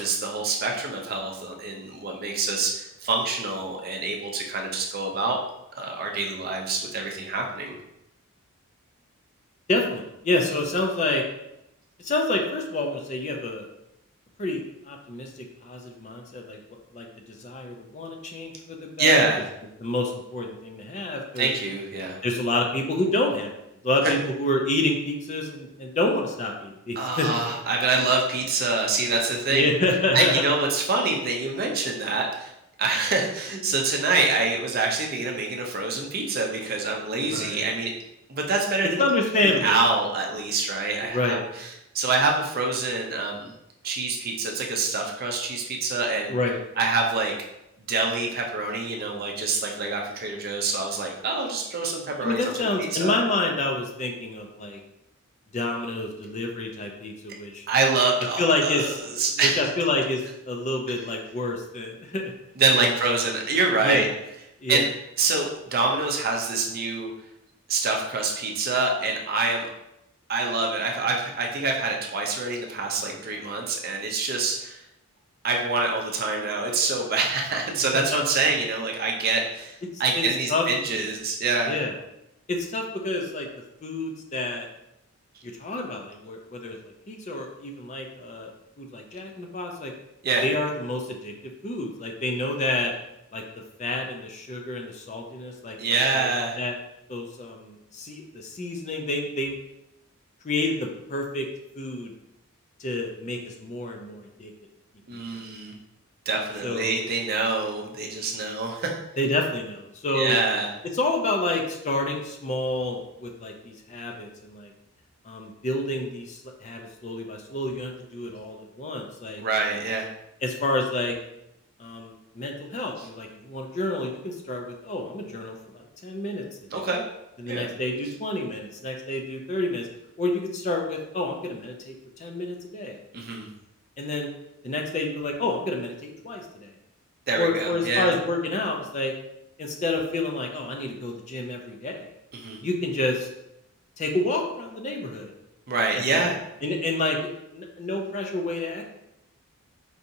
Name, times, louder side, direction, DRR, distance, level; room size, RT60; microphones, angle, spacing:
voice 1, 0.0-5.4 5.7-7.8 19.0-19.4 21.4-22.2 24.0-24.1 27.0-29.6 30.1-32.5 32.8-37.9 38.3-39.0 39.6-41.7 41.9-43.5 43.8-46.3 46.8-47.3 47.9-53.1 57.7-59.6 62.6-64.1 64.7-64.8 65.2-67.1 67.7-69.7 70.3-74.8 75.4-81.7 90.2-90.5 95.8-96.6 105.1-105.7 106.3-108.9 110.1-110.7 119.4-120.1 126.7-127.0 127.5-127.7 133.1-133.5 137.3-138.1 142.3-142.6 145.7-146.4, right 3 dB, 40° right, 1 dB, 0.5 m, -25 dB
voice 2, 9.7-11.2 12.0-13.7 14.4-16.6 16.9-19.3 19.8-21.5 22.2-23.5 23.8-27.3 29.5-30.4 37.2-37.7 39.0-39.7 41.0-41.4 46.3-46.6 52.2-54.8 55.5-57.7 58.4-59.0 59.4-62.3 62.8-63.1 63.8-64.1 64.6-64.9 73.1-73.5 77.9-78.2 80.1-80.6 80.9-81.1 81.6-81.9 82.5-83.5 83.8-84.7 85.4-89.9 90.4-91.3 91.6-92.9 93.3-93.4 93.8-96.3 96.6-96.7 97.1-99.5 100.4-101.5 101.8-102.1 102.8-104.5 106.6-106.9 109.2-110.4 110.9-114.7 115.2-119.4 120.4-121.2 121.8-126.4 126.7-126.9 127.4-129.9 130.2-131.9 132.2-133.0 134.0-134.3 134.6-136.7 137.4-139.1 139.6-142.1 142.6-143.3 144.0-145.3 145.9-146.4 146.6-147.2 147.5-148.8, left 2 dB, 30° left, 2 dB, 0.4 m, -28 dB
4.7 x 2.7 x 2.6 m, 0.85 s
head